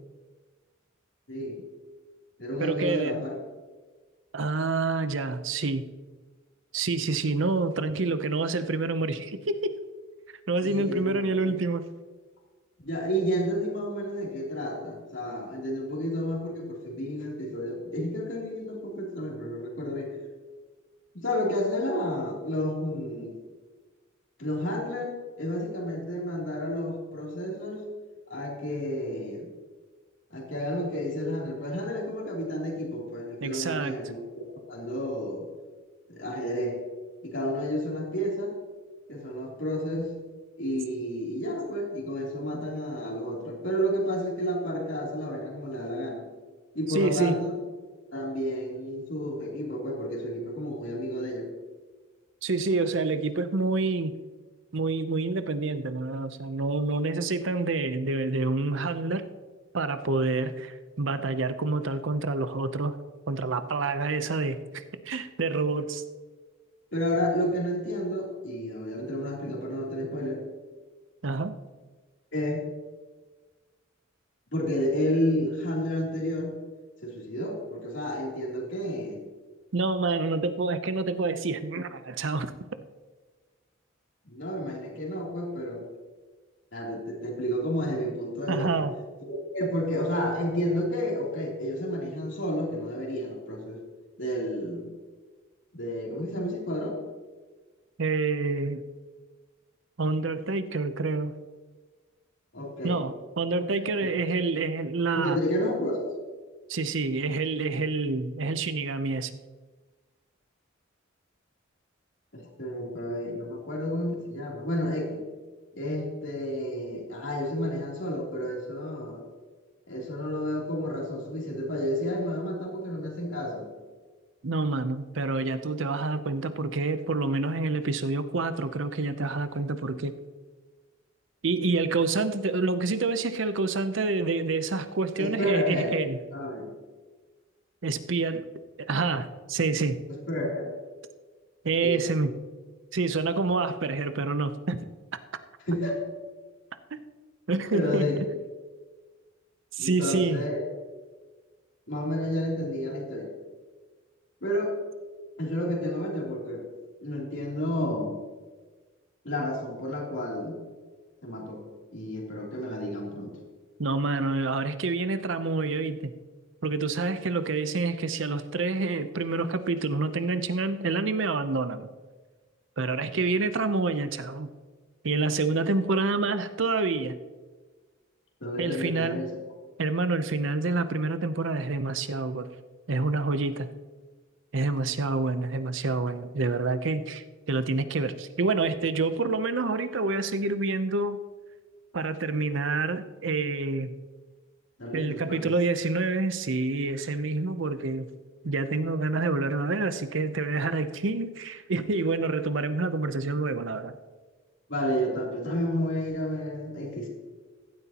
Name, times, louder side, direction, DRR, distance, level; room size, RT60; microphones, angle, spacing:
voice 1, 1.3-1.6 2.4-3.4 10.6-11.5 12.8-20.2 21.1-23.4 24.4-27.9 28.3-29.5 30.3-35.5 36.1-36.8 37.2-38.5 39.1-40.1 40.6-46.3 46.7-47.5 48.1-51.5 66.9-70.4 72.3-72.6 74.5-76.6 77.0-79.2 84.3-85.8 86.7-88.8 89.2-93.8 94.2-94.9 95.7-97.0 102.5-103.0 104.0-104.2 105.1-106.1 112.3-115.2 115.7-119.2 119.9-123.7 135.2-136.0 136.3-136.7 140.1-140.7 141.8-142.1 145.7-146.0 147.7-148.2 149.8-150.6 151.9-153.3 154.4-154.7 155.4-156.6 157.0-158.2 159.2-160.6 161.2-161.6 161.9-163.3 178.4-179.3 194.8-195.5 204.7-207.1, equal, 65° left, -2 dB, 3.3 m, -31 dB
voice 2, 2.6-3.4 4.3-5.8 6.7-9.8 10.5-11.8 33.4-33.9 46.9-47.4 52.4-54.2 54.7-59.2 59.7-63.0 63.3-64.6 65.1-66.0 71.2-71.5 79.7-82.5 88.5-89.0 98.0-98.8 100.0-101.4 102.8-105.4 106.7-109.3 124.4-130.1 131.4-136.2 137.8-138.5 138.8-140.0 141.6-142.3 142.9-144.8 146.9-147.0 147.5-148.1 149.7-150.4 163.8-166.1 166.6-171.9 172.8-174.5 175.0-177.1 178.6-179.2 179.8-182.5 182.9-183.7 184.5-191.2 191.9-193.9 194.9-198.1 198.4-203.9, right 3 dB, 70° right, 11 dB, 0.7 m, -27 dB
16.0 x 12.0 x 2.9 m, 1.3 s
head